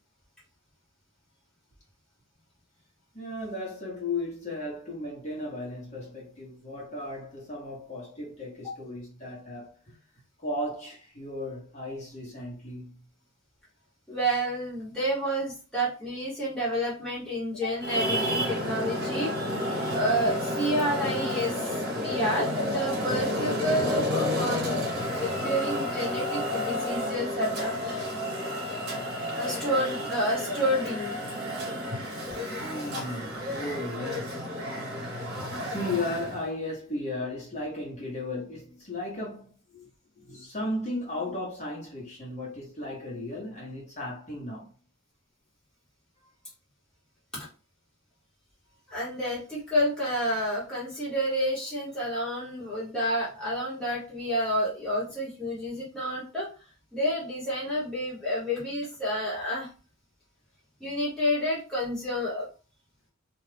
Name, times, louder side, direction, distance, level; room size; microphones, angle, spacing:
voice 1, 3.1-9.7 10.4-12.9 32.6-34.4 35.6-39.9 40.2-44.7, left 2 dB, 35° left, 1.2 m, -35 dB
voice 2, 14.1-19.3 19.9-21.7 22.0-24.8 25.1-28.1 29.3-31.2 48.9-56.5 56.9-59.7 60.8-62.5, equal, 5° left, 1.1 m, -29 dB
Traffic noise roadway noise, 17.8-36.5, left 1 dB, 50° right, 1.0 m, -31 dB
2.6 x 2.3 x 3.3 m
head